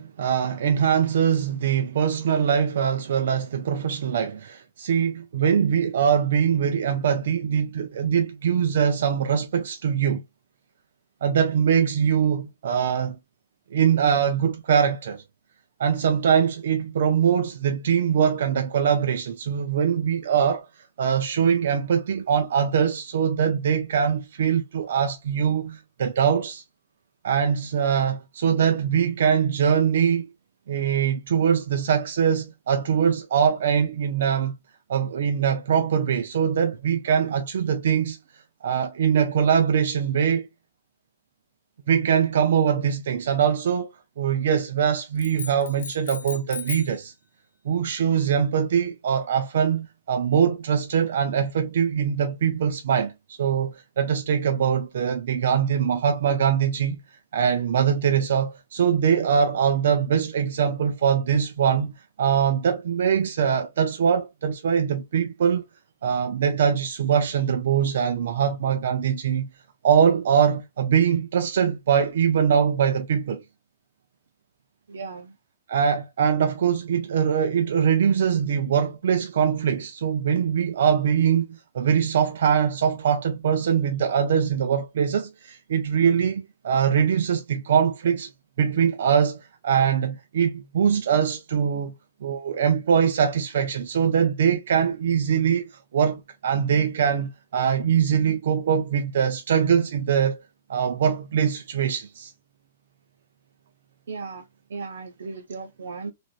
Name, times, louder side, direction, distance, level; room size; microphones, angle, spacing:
voice 1, 0.0-10.2 11.2-13.2 13.7-15.2 15.8-20.7 21.0-26.6 27.2-30.3 30.7-34.5 34.9-38.2 38.6-40.5 41.9-43.9 44.2-47.1 47.7-57.0 57.3-65.6 66.0-69.5 69.8-73.4 75.7-88.3 88.6-91.9 92.2-100.4 100.7-102.3, right 7 dB, 60° right, 0.4 m, -22 dB
sound 1, 45.2-47.0, left 6 dB, 75° left, 1.0 m, -37 dB
voice 2, 74.9-75.3 104.1-104.4 104.7-106.1, right 4 dB, 85° right, 0.8 m, -36 dB
3.2 x 2.5 x 2.4 m
hypercardioid pair, 170°, 0 cm